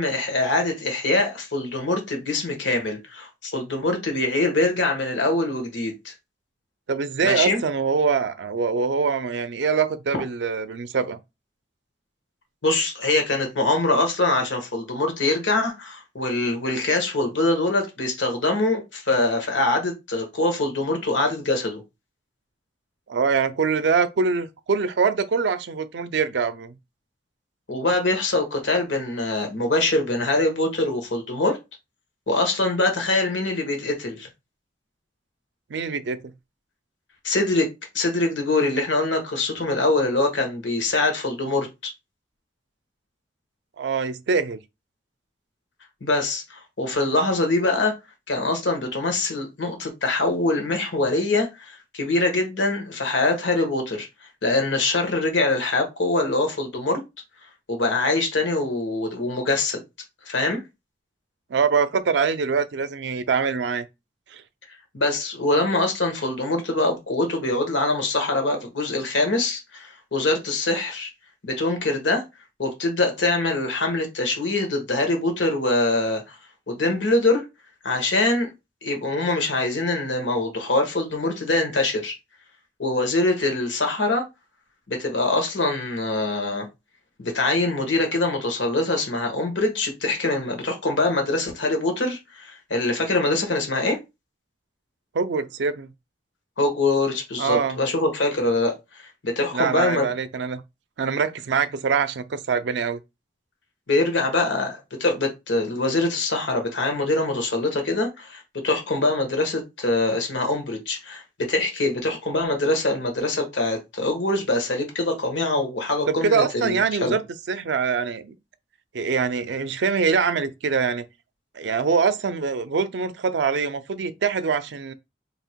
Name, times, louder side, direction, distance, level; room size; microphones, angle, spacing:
voice 1, 0.0-6.1 7.2-7.6 12.6-21.8 27.7-31.6 32.3-34.3 37.2-37.7 37.9-41.9 46.0-47.9 48.3-54.1 54.4-57.0 57.7-59.8 60.2-60.6 64.9-71.1 71.4-72.2 72.6-76.4 76.7-77.4 77.8-78.5 78.8-82.1 82.8-84.2 84.9-86.7 87.2-94.0 96.6-100.1 103.9-111.2 111.5-117.2, left 2 dB, 85° left, 1.3 m, -23 dB
voice 2, 6.9-11.2 23.1-26.7 35.7-36.3 43.8-44.6 61.5-63.8 64.3-64.4 95.1-95.9 97.4-97.8 99.5-100.6 101.0-103.0 116.1-117.2 117.5-118.3 118.9-121.0 121.6-124.9, right 5 dB, 70° right, 0.4 m, -23 dB
2.9 x 2.8 x 4.4 m
head